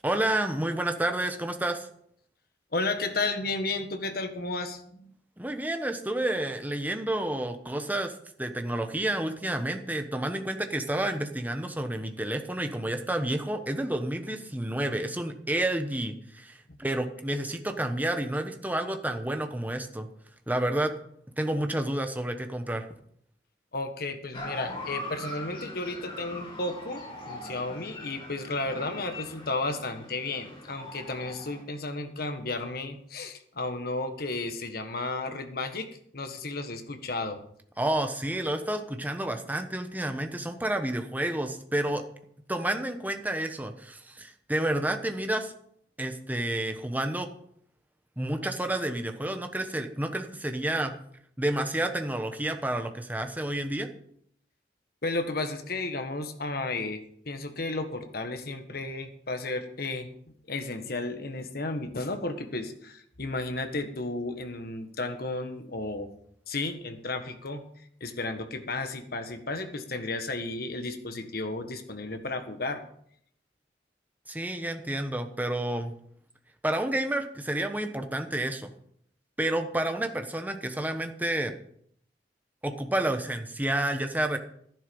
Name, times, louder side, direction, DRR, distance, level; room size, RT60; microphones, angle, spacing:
voice 1, 0.0-1.9 5.4-20.1 20.5-20.9 21.4-22.9 37.8-42.1 42.5-45.5 46.0-47.3 48.2-50.9 51.4-53.9 74.3-75.9 76.6-78.7 79.4-81.5 82.6-84.4, right 1 dB, 10° right, 6 dB, 1.1 m, -30 dB
voice 2, 2.7-5.1 16.7-16.8 23.7-35.9 36.1-37.4 55.0-60.1 60.5-66.1 66.5-67.6 68.0-72.8, left 2 dB, 60° left, 7 dB, 1.7 m, -33 dB
sound 1, 24.3-31.6, left 1 dB, 30° left, 4.6 m, -41 dB
12.5 x 10.5 x 5.5 m, 0.66 s
head